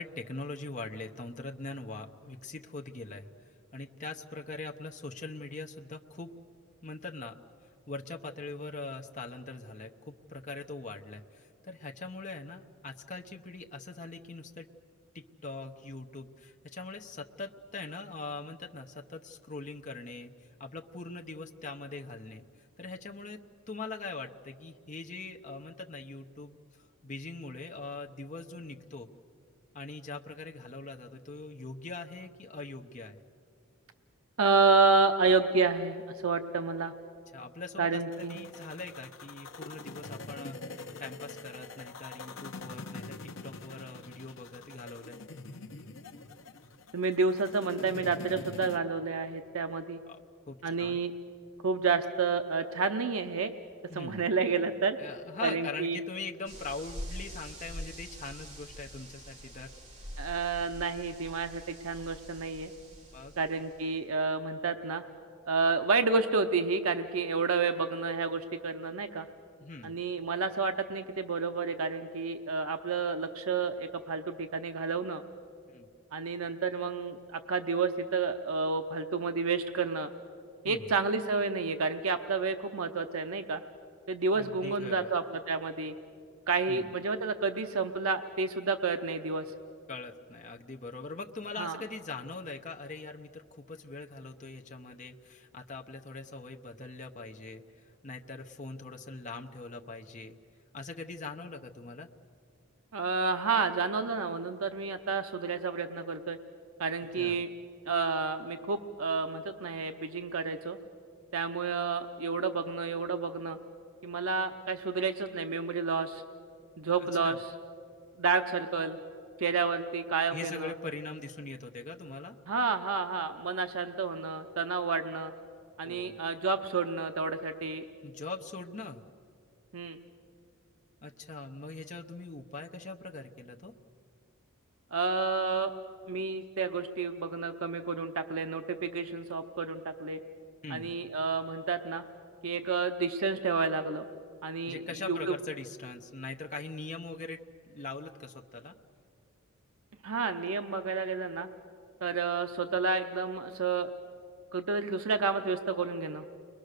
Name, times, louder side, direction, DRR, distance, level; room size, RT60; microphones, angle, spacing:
voice 1, 0.0-6.3 6.8-7.3 7.6-14.7 15.1-22.4 22.8-23.4 23.7-26.6 27.0-29.1 29.7-33.2 37.3-38.0 38.3-43.2 43.4-45.2 50.1-50.2 50.5-51.0 53.9-54.2 55.0-59.7 63.1-63.3 69.6-69.9 75.7-75.9 80.7-80.9 84.3-85.1 86.7-86.9 89.9-100.4 100.7-102.1 107.2-107.4 117.0-117.4 120.3-122.4 125.8-126.2 128.0-129.0 131.0-133.7 140.6-140.9 144.6-147.4 147.7-148.8, left 3 dB, 35° left, 2 dB, 0.8 m, -42 dB
voice 2, 34.4-36.9 37.8-38.4 46.9-50.0 50.6-51.1 51.6-53.5 53.9-55.0 55.4-56.0 60.2-62.7 63.4-65.0 65.5-69.3 69.8-75.2 76.1-80.1 80.6-83.6 84.1-85.9 86.5-89.5 91.6-91.8 102.9-106.4 106.8-107.5 107.9-110.8 111.3-113.6 114.0-116.2 116.8-117.5 118.2-119.0 119.4-120.7 122.5-125.3 125.8-127.8 129.7-130.0 134.9-135.7 136.1-140.2 140.7-142.0 142.4-144.0 144.4-144.8 145.1-145.3 150.0-151.5 152.0-153.9 154.5-156.2, right 4 dB, 75° right, 7 dB, 0.8 m, -30 dB
sound 1, 38.1-48.8, left 3 dB, 60° left, 0.9 m, -45 dB
sound 2, 56.5-63.9, equal, 30° right, 2.2 m, -45 dB
30.0 x 22.0 x 6.6 m, 2.4 s
head